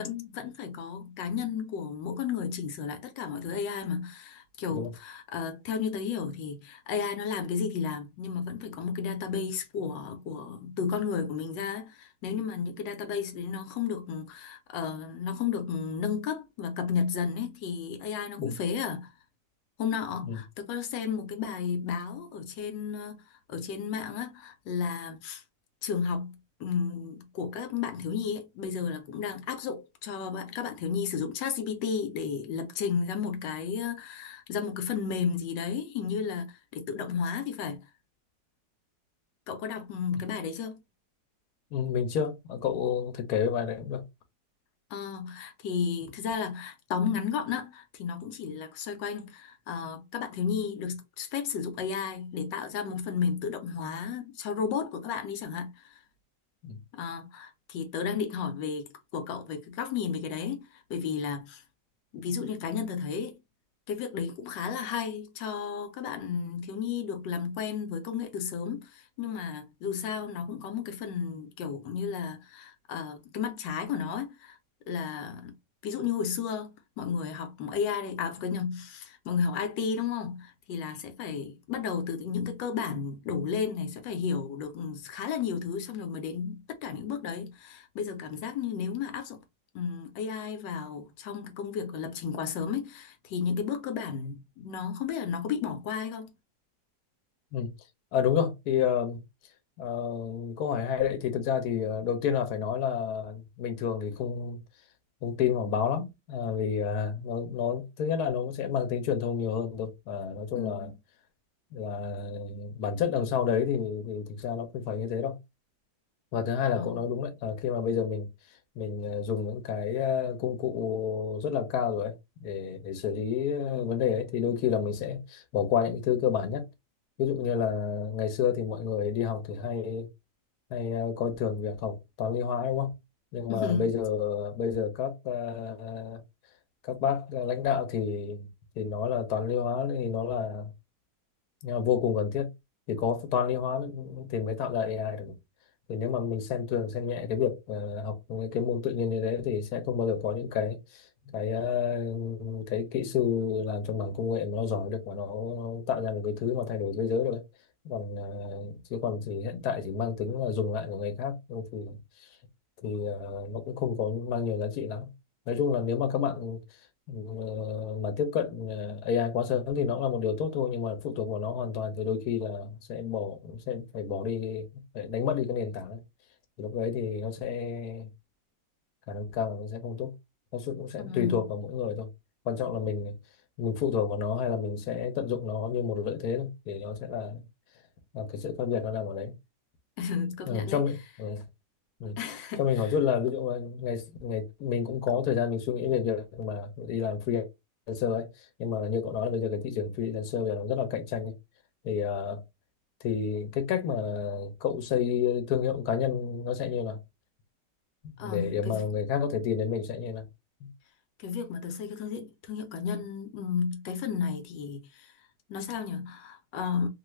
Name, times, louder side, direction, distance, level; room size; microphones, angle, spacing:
voice 1, 0.0-19.1 19.8-23.2 23.5-25.4 25.8-37.8 39.5-40.8 44.9-55.9 56.9-61.6 62.1-63.4 63.9-74.6 74.9-75.5 75.8-89.4 89.7-96.3 110.5-110.9 116.8-117.0 133.5-133.9 181.0-181.4 190.0-190.8 192.2-192.9 208.2-208.9 211.2-215.1 215.5-216.9, left 6 dB, 90° left, 1.3 m, -33 dB
voice 2, 41.7-44.0 56.6-56.8 97.5-97.7 98.1-99.2 99.8-104.6 105.2-110.9 111.7-115.4 116.3-118.3 118.8-122.1 122.4-126.6 127.2-130.1 130.7-132.9 133.3-136.2 136.8-138.5 138.8-140.7 141.6-142.5 142.9-145.3 145.9-151.0 151.3-157.4 157.8-162.0 162.8-165.1 165.5-166.6 167.1-176.0 176.6-178.1 179.1-180.1 180.5-182.1 182.5-183.1 183.6-187.4 188.1-189.3 190.5-191.4 192.0-192.2 192.6-197.5 197.9-198.3 198.6-201.3 201.8-202.4 203.0-207.0 208.0-210.2 210.6-210.7, left 7 dB, 65° left, 1.2 m, -30 dB
2.9 x 2.4 x 3.1 m
omnidirectional pair, 1.9 m